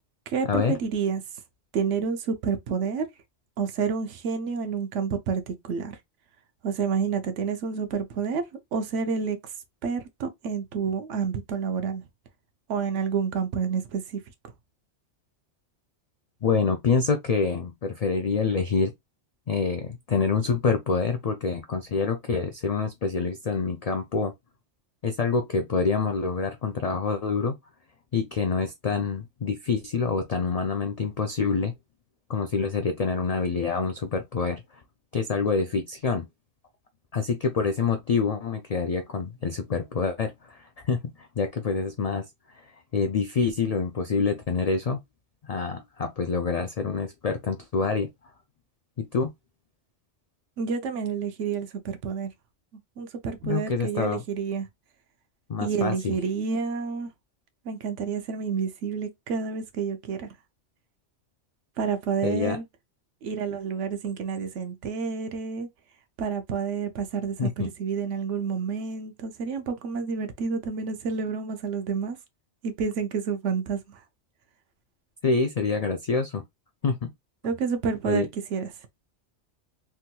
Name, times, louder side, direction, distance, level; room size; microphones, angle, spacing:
voice 1, 0.3-1.2 1.7-3.1 3.6-6.0 6.6-8.4 8.7-9.4 9.8-12.0 12.7-14.2 50.6-52.3 53.0-54.7 55.6-57.1 57.7-60.3 61.8-62.6 63.2-65.7 66.2-72.2 72.6-74.0 77.4-78.7, right 6 dB, 90° right, 1.0 m, -29 dB
voice 2, 16.4-18.9 19.5-24.3 25.0-27.5 28.1-31.7 32.3-34.6 35.1-36.3 37.1-45.0 45.4-48.1 49.0-49.3 53.4-54.2 55.5-56.2 62.2-62.6 67.4-67.7 75.2-76.4 76.8-77.1 78.1-78.3, left 5 dB, 80° left, 0.3 m, -26 dB
3.5 x 2.2 x 2.8 m
omnidirectional pair, 1.2 m